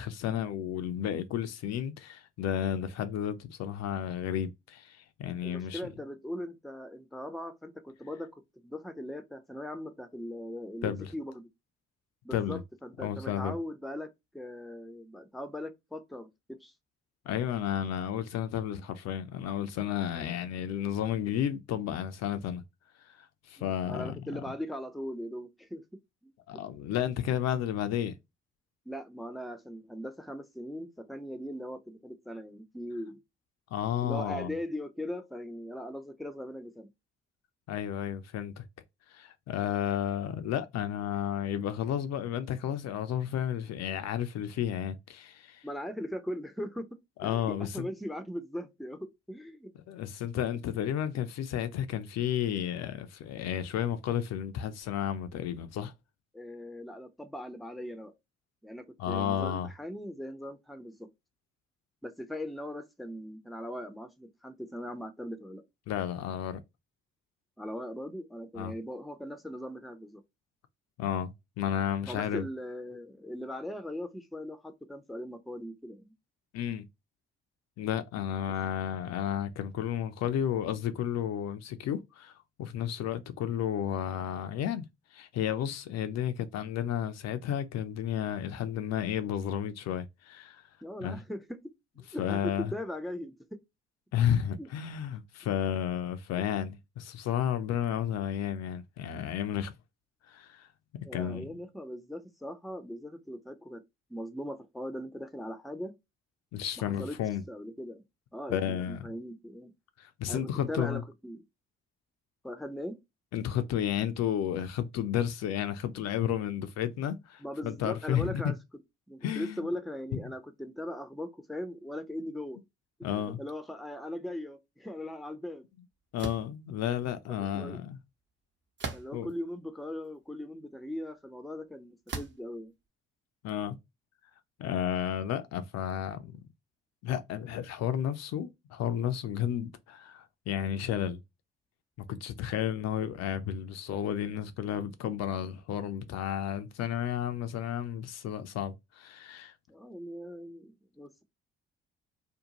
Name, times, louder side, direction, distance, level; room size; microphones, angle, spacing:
voice 1, 0.0-5.8 10.8-11.1 12.3-12.6 13.0-13.5 17.3-22.6 23.0-24.2 26.5-28.2 33.7-34.5 37.7-38.6 39.1-45.6 47.2-47.9 49.9-55.9 59.0-59.7 65.9-66.6 68.6-68.7 71.0-72.5 76.5-76.9 77.8-84.8 85.1-90.6 91.0-91.2 92.2-92.7 94.1-99.7 100.3-100.7 101.1-101.5 106.5-107.4 108.5-109.1 110.0-111.0 113.3-118.5 119.2-119.6 123.0-123.4 126.1-128.0 129.1-129.3 133.4-133.8 134.6-136.4 137.0-141.2 142.1-149.5, left 10 dB, 55° left, 0.5 m, -32 dB
voice 2, 5.4-8.3 8.6-11.5 12.2-16.7 20.1-20.4 23.6-25.8 26.2-26.3 28.9-33.2 34.0-36.9 45.6-49.7 56.3-58.1 58.6-61.1 62.0-65.6 67.6-70.2 72.1-76.1 90.8-93.4 94.6-94.7 101.0-103.8 104.1-105.9 106.8-107.2 107.5-108.0 108.3-109.7 110.3-111.4 112.4-113.0 117.4-118.5 119.1-122.6 123.0-125.7 127.5-127.8 128.9-132.7 149.7-151.2, left 1 dB, ahead, 0.5 m, -40 dB
sound 1, 126.2-126.5 128.8-129.3 130.0-130.1 132.1-132.5, right 4 dB, 35° right, 0.9 m, -38 dB
2.6 x 2.2 x 2.8 m
hypercardioid pair, 45°, 31 cm